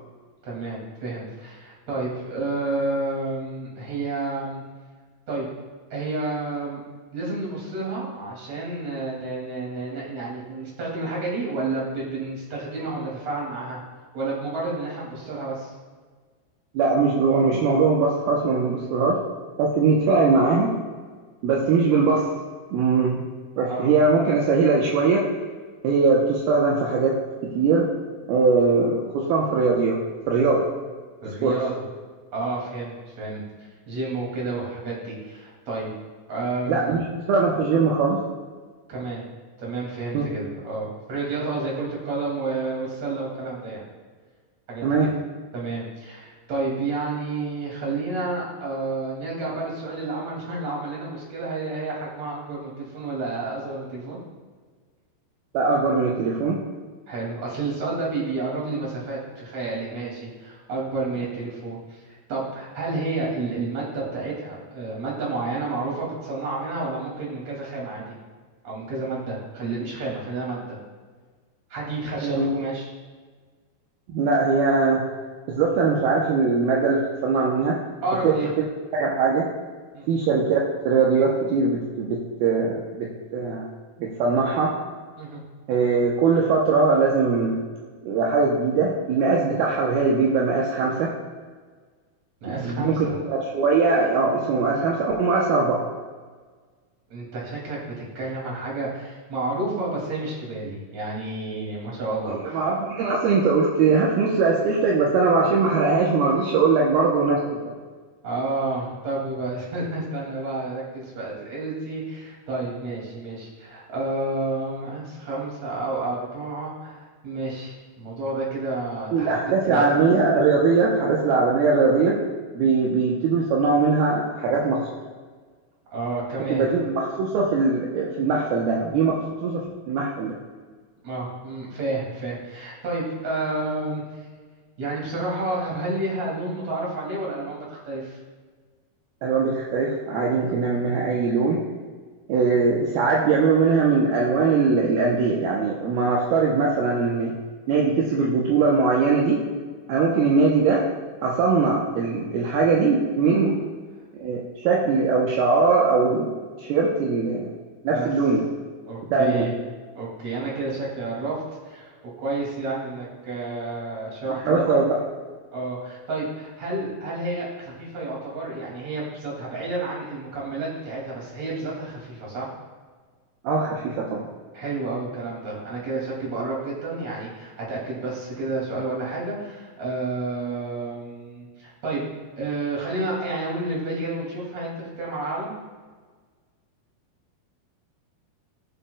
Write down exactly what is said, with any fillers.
تمام فهمت. طيب أم... هي طيب هي لازم نبص لها عشان ن... ن... ن... يعني نستخدم الحاجة دي، ولا ب... بنستخدمها ونتفاعل معاها، ولا بمجرد ان احنا نبص لها بس؟ لا، مش هو مش موضوع بس خالص، ما بنبصلهاش، بس بنتفاعل معاها، بس مش بالبص. مم. هي ممكن اسهلها شويه. هي بتستخدم في حاجات كتير، آه، خصوصا في الرياضيات، في الرياضه، في سبورتس. الرياضة. اه فهمت فهمت. جيم وكده والحاجات دي. طيب. لا، أم... مش بتستخدم في الجيم خالص. كمان. تمام فهمت مم. كده. اه في الرياضيات، اه زي كرة القدم و- والسلة والكلام ده يعني. حاجات دي كده. تمام. تمام. طيب يعني خلينا آه نرجع بقى للسؤال اللي عمل اللي عمل لنا مشكلة. هي هي حجمها أكبر من التليفون ولا أصغر من التليفون؟ لا، اكبر من التليفون. حلو، أصل السؤال ده بي بيقرب لي مسافات في خيالي. ماشي. أكبر من التليفون. طب هل هي ال- المادة بتاعتها آه مادة معينة معروفة بتصنع منها، ولا ممكن من كذا خامة عادي؟ أو من كذا مادة، خلي مش خامة، خلينا مادة. حديد، خشب، مم. قماش. لا، هي بالظبط انا مش عارف الماده اللي بتتصنع منها، بس هي أقرب ليها. بتختلف حاجه عن حاجه. م- في شركات رياضيات كتير بت بت بت بتصنعها. مهم. آه، كل فترة لازم يبقى حاجة جديدة. المقاس بتاعها الغالب بيبقى مقاس خمسة. مقاس ممكن خمسة. تصغر شوية، اه اسمه مقاس خمسة أو مقاس أربعة. انت شكلك بتتكلم عن حاجة معروفة، بس هي مش في بالي يعني. ما شاء الله. هي معروفة جدا أصلا، أنت قلتها في نص أسئلتك، بس أنا عشان ما أحرقهاش ما رضيتش أقول لك برضه نفس الكلام. اه طب يبقى استنى استنى بقى اركز في اسئلتي. طيب ماشي ماشي. آه مقاس خمسة او اربعة. ماشي، الموضوع ده كده. انت الأحداث حطيتني. العالمية الرياضية الأحداث العالمية الرياضية بي- بيبتدوا يصنعوا منها حاجات مخصوصة، اه بتبقى كمان. دي مخصوصة في ال- في المحفل ده، ودي مخصوصة في المحفل ده. اه مم، فاهم فاهم. طيب آم يعني بصراحة، طب هل ليها لون متعارف عليه ولا الألوان بتختلف؟ الألوان بتختلف عادي، ممكن نعمل منها أي لون. آه، ساعات بيعملوا منها من الوان ال- الانديه. يعني ما نفترض مثلا ان نادي كسب البطوله المعينه دي، انا ممكن النادي ده اصنع ال- الحاجه دي من آه، شكل او شعار او تيشيرت ال- نفس اللون نفس. يعني بتاع النادي. اوكي. اوكي انا كده شكلي قربت. وكويس يعني انك آه، انا شرحت ده حاولت كله. اوضح. اه. طيب هل هل هي خفيفة يعتبر؟ يعني هي بذاتها بعيدا عن المكملات بتاعتها، بس هي بذاتها خفيفة صح؟ اه، خفيفه طبعا. حلو قوي الكلام ده. انا كده شكلي بقرب جدا يعني. هتأكد بس كده سؤال ولا حاجة. أم... طيب. أه خلينا يعني اقول اللي في بالي كده ونشوف. هل انت بتتكلم على العلم؟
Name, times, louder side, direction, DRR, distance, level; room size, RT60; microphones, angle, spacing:
voice 1, 0.4-4.6 5.3-5.5 5.9-6.8 7.1-13.8 14.1-15.7 23.7-23.9 31.2-31.8 32.3-33.4 33.9-35.9 36.3-37.0 38.9-39.2 39.6-43.8 44.7-45.1 45.5-54.2 57.1-62.0 62.3-68.2 68.6-70.8 71.7-72.9 78.0-78.5 79.9-80.1 85.2-85.4 92.4-93.2 97.1-102.6 108.2-119.9 125.9-126.7 131.0-134.0 134.8-138.2 157.9-158.1 158.9-159.5 160.0-164.8 165.5-172.5 174.5-182.0 182.4-185.6, right 3 dB, 45° right, -4 dB, 3.6 m, -30 dB
voice 2, 16.7-19.2 19.6-20.7 21.4-22.2 22.7-23.3 23.6-25.3 25.8-27.9 28.3-30.0 30.3-30.7 31.4-31.6 36.7-38.2 40.1-40.3 44.8-45.1 55.5-56.6 72.2-72.5 74.1-75.0 75.5-77.8 78.2-78.6 78.9-79.5 80.1-83.7 84.0-84.8 85.7-87.6 88.0-91.1 92.5-95.8 102.4-107.6 119.1-122.2 122.5-124.8 126.5-130.3 139.2-141.6 142.3-147.3 147.7-149.4 149.9-150.9 151.2-153.6 154.1-156.3 156.6-157.5 157.8-158.5 159.1-159.5 164.5-165.0 173.4-174.3, right 4 dB, 75° right, -3 dB, 2.8 m, -21 dB
20.0 x 7.1 x 2.4 m, 1.5 s
omnidirectional pair, 4.6 m